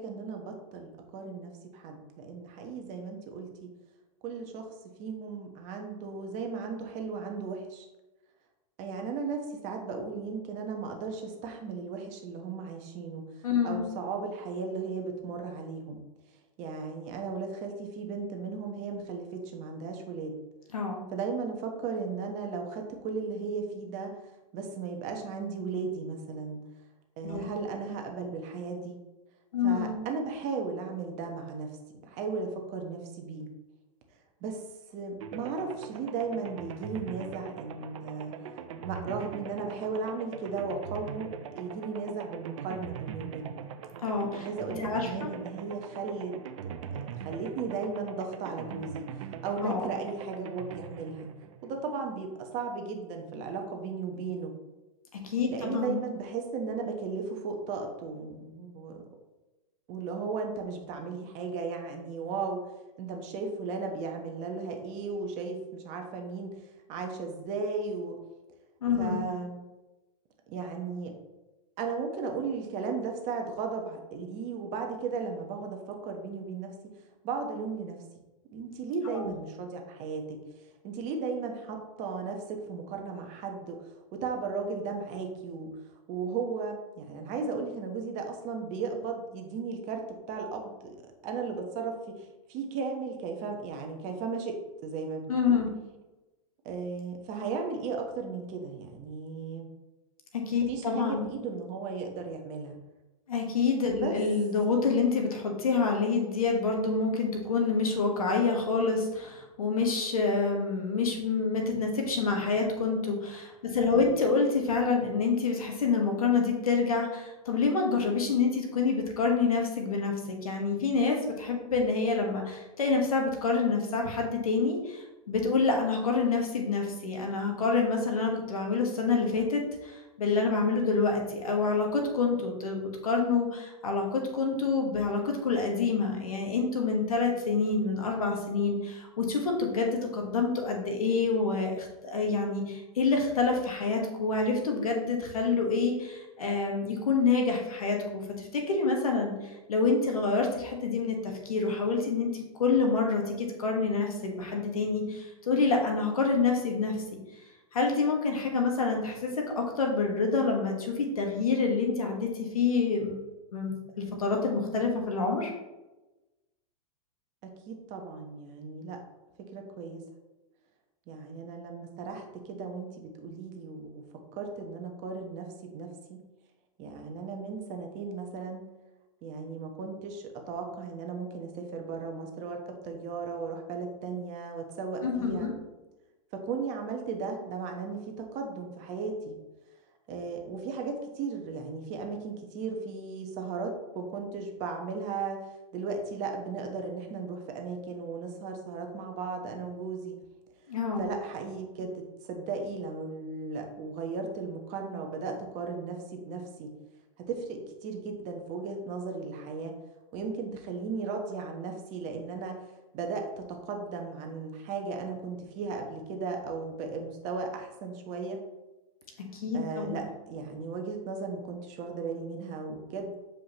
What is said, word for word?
ان انا ابطل اقارن نفسي بحد، لان حقيقي زي ما انتي قلتي كل شخص فيهم عنده زي ما عنده حلو عنده وحش. يعني انا نفسي ساعات بقول يمكن انا ما اقدرش استحمل الوحش اللي هم عايشينه او امم صعاب الحياة اللي هي بتمر عليهم. يعني انا ولاد خالتي في بنت منهم هي مخلفتش ما عندهاش ولاد، اه فدايما افكر ان انا لو خدت كل اللي هي فيه ده بس ما يبقاش عندي ولادي مثلا، آه، هل انا هقبل بالحياة دي؟ امم فانا بحاول اعمل ده مع نفسي، بحاول افكر نفسي بيه. بس ما اعرفش ليه دايما بيجيلي النازع ان مع- رغم ان انا بحاول اعمل كده واقاومه يجيلي نازع بالمقارنة بيني وبينهم. اه عايزة انت اقولك كمان عارفة. ان هي خلت خلتني دايما ضغط على جوزي او نكره اه اي حاجة هو بيعملها، وده طبعا بيبقى صعب جدا في العلاقة بيني وبينه، اكيد لاني دايما طبعا. بحس ان انا بكلفه فوق طاقته و- واللي هو انت مش بتعملي حاجة يعني واو، انت مش شايف فلانة بيعمل لها ايه وشايف مش عارفة مين عايشة ازاي و... ف امم يعني انا ممكن اقول الكلام ده في ساعة غضب ع- ليه، وبعد كده لما بقعد افكر بيني وبين نفسي بقعد الوم لنفسي، انتي ليه دايما اه مش راضية عن حياتك؟ انتي ليه دايما حاطة نفسك في مقارنة مع حد وتعب الراجل ده معاكي و- وهو يعني انا عايزة اقولك ان جوزي ده اصلا بيقبض يديني الكارت بتاع القبض، انا اللي بتصرف فيه فيه كامل كيف يعني كيفما شئت زي ما بنقول. امم آه، فهيعمل ايه اكتر من كده يعني؟ اكيد مفيش حاجة طبعا. بايده ان هو يقدر يعملها. اكيد ال- بس الضغوط اللي انت بتحطيها عليه ديت برضو ممكن تكون مش واقعية خالص، ومش مش ما تتناسبش مع حياتكم انتوا. بس لو انت قلتي فعلا ان انت بتحسي ان المقارنة دي بترجع، طب ليه ما تجربيش ان انت تكوني بتقارني نفسك بنفسك؟ يعني في ناس بتحب ان هي لما تلاقي نفسها بتقارن نفسها بحد تاني بتقول لا انا هقارن نفسي بنفسي، انا هقارن مثلا اللي انا كنت بعمله السنة اللي فاتت باللي أنا باعمله دلوقتي، أو علاقتكم أنتم ت بتقارنوا علاقتكم أنتم بعلاقتكم القديمة، يعني أنتم من ثلاث سنين، من أربع سنين، وتشوفوا أنتم بجد تقدمتوا قد إيه، واخت يعني إيه اللي اختلف في حياتكم، وعرفتوا بجد تخلّوا إيه آمم يكون ناجح في حياتكم. فتفتكري مثلًا لو أنتِ غيّرتِ الحتّة دي من التفكير، وحاولتِ إن أنتِ كل مرّة تيجي تقارني نفسِك بحد تاني، تقولي لأ أنا هاقارن نفسي بنفسي، هل دي ممكن حاجة مثلًا تحسسِك أكتر بالرضا لمّا تشوفي التغيير اللي أنتِ عدّيتِ فيه من ف الفترات المختلفة في العمر؟ اكيد طبعا يعني لا، فكرة كويسة. يعني انا لما سرحت كده وانتي بتقوليلي وفكرت ان انا اقارن نفسي بنفسي، يعني انا من سنتين مثلا يعني ما كنتش اتوقع ان انا ممكن اسافر برا مصر واركب طيارة واروح بلد تانية واتسوق فيها. اهم. فكوني عملت ده ده معناه ان في تقدم في حياتي. آه، وفي حاجات كتير يعني في اماكن كتير في سهرات ما كنتش بعملها، دلوقتي لا بنقدر ان احنا نروح في اماكن ونسهر سهرات مع بعض انا وجوزي. آه. فلا حقيقي بجد تصدقي لو ال- وغيرت المقارنة وبدأت اقارن نفسي بنفسي هتفرق كتير جدا في وجهة نظري للحياة، ويمكن تخليني راضية عن نفسي لان انا بدأت اتقدم عن حاجة انا كنت فيها قبل كده او بقى مستوى احسن شوية. أكيد آه لا طبعًا. يعني وجهة نظر ما كنتش واخدة بالي منها وبجد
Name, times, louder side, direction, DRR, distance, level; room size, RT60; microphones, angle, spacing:
voice 1, 0.0-3.7 4.2-7.9 8.8-13.3 13.6-16.0 16.6-20.4 21.1-24.2 24.5-26.6 27.2-29.0 29.6-31.8 32.1-33.5 34.4-34.6 34.9-38.3 38.8-43.7 44.4-49.1 49.4-51.3 51.6-54.5 55.5-59.0 59.9-62.6 63.0-66.6 66.9-68.2 69.0-69.6 70.5-71.2 71.8-76.8 77.2-78.0 78.5-80.4 80.8-85.7 86.1-91.0 91.2-95.6 96.6-99.7 100.7-102.8 103.9-104.2 113.9-114.1 167.4-169.0 169.4-170.1 171.1-174.1 174.3-176.2 176.8-178.6 179.2-185.5 186.3-189.4 190.1-195.4 195.7-200.2 201.0-206.7 207.2-209.8 210.1-212.6 212.9-218.4 219.5-223.2, right 4 dB, 40° right, 4 dB, 1.2 m, -36 dB
voice 2, 13.4-13.8 20.7-21.0 27.2-27.4 29.5-30.0 44.0-44.5 44.8-45.3 49.6-49.9 55.2-56.0 68.8-69.2 79.0-79.3 95.3-95.7 100.3-101.2 103.3-157.0 157.7-163.2 163.5-165.5 185.0-185.5 200.7-201.0 219.3-220.0, left 4 dB, 85° left, 2 dB, 1.6 m, -27 dB
sound 1, 35.2-52.1, right 8 dB, 65° right, 0.6 m, -42 dB
7.4 x 5.0 x 3.0 m, 1.1 s
hypercardioid pair, 115°, 18 cm